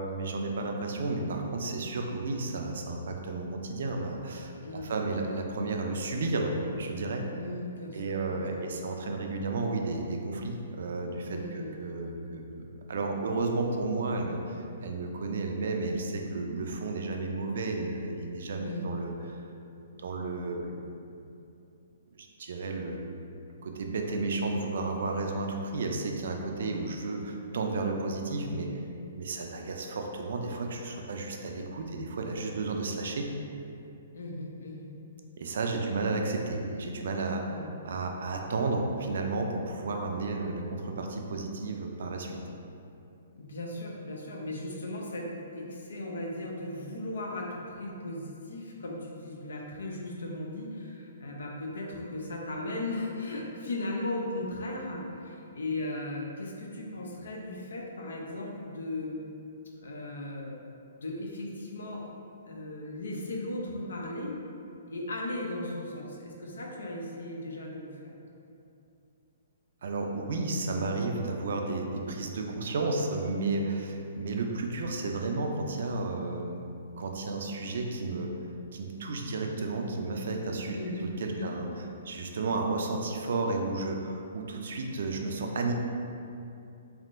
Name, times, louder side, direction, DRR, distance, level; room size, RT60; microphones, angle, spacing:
voice 1, 0.0-7.3 7.9-12.6 12.9-19.4 20.0-20.9 22.2-23.2 23.6-28.8 29.2-33.3 35.4-42.4 69.8-76.7 77.0-78.3 78.7-85.7, right 3 dB, 70° right, 2 dB, 0.4 m, -32 dB
voice 2, 7.3-8.4 11.3-11.7 18.6-18.9 26.6-26.8 34.1-34.9 37.5-37.7 43.4-59.2 59.8-60.6 61.0-62.0 62.5-64.4 64.9-68.1 80.7-81.1 81.4-81.6, left 2 dB, 90° left, -1 dB, 0.5 m, -37 dB
3.5 x 2.4 x 2.5 m, 2.7 s
hypercardioid pair, 155°, 0 cm